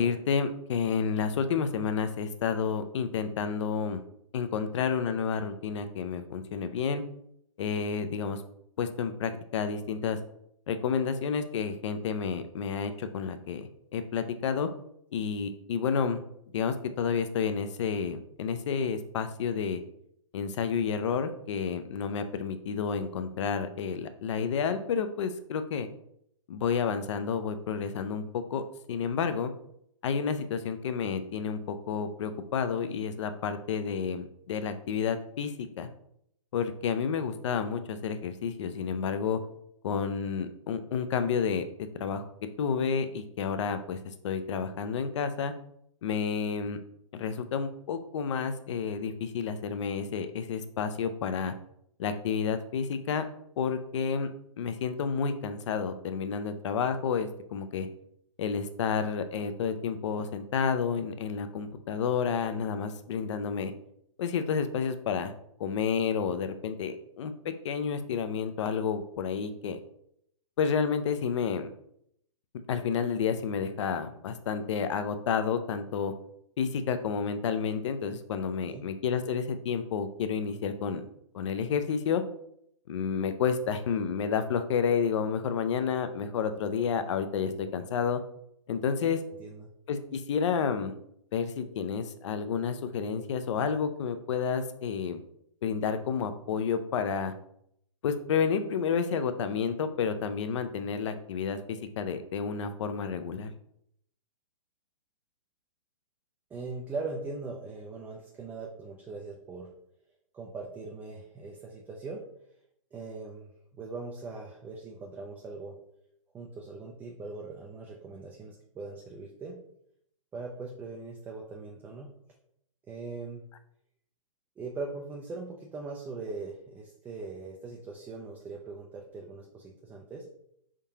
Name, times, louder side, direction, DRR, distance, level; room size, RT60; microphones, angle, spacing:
voice 1, 0.0-4.0 4.3-7.0 7.6-8.4 8.8-10.2 10.7-14.7 15.1-16.2 16.5-19.8 20.3-25.9 26.5-29.5 30.0-35.9 36.5-39.4 39.8-41.6 42.0-42.2 42.6-44.0 44.2-45.5 46.0-46.8 47.1-51.5 52.0-53.3 53.6-54.3 54.6-57.9 58.4-63.7 64.2-65.3 65.6-69.8 70.6-71.7 72.7-76.1 76.6-81.0 81.3-82.2 82.9-88.2 88.7-89.2 89.9-90.9 91.3-95.2 95.6-97.3 98.0-103.5, left 6 dB, 60° left, 9 dB, 0.5 m, -30 dB
voice 2, 106.5-109.7 110.3-112.2 112.9-115.7 116.3-119.6 120.3-122.1 122.9-123.4 124.6-130.3, right 3 dB, 10° right, -1 dB, 0.3 m, -40 dB
3.7 x 3.6 x 2.8 m, 0.72 s
hypercardioid pair, 125°, 17 cm